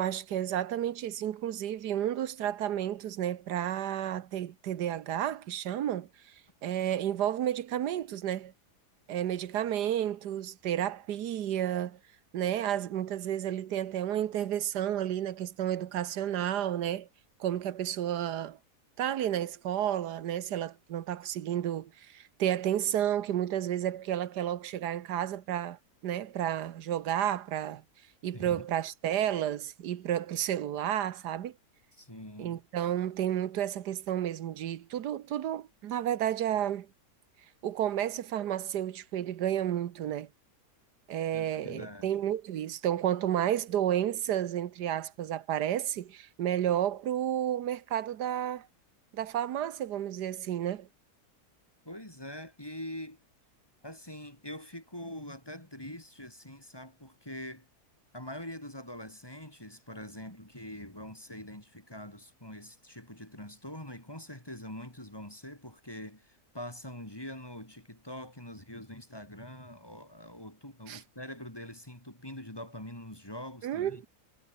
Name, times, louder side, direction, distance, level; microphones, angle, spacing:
voice 1, 0.0-6.1 6.6-8.5 9.1-12.0 12.3-17.1 17.4-18.6 19.0-27.8 28.2-31.5 32.4-36.9 37.6-40.3 41.1-48.7 49.1-50.9 70.9-71.0 73.6-74.1, right 11 dB, 90° right, 1.5 m, -31 dB
voice 2, 28.3-28.7 32.0-32.6 41.3-42.1 51.8-53.2 53.8-57.7 58.1-74.1, left 1 dB, 15° left, 3.5 m, -44 dB
omnidirectional pair, 1.7 m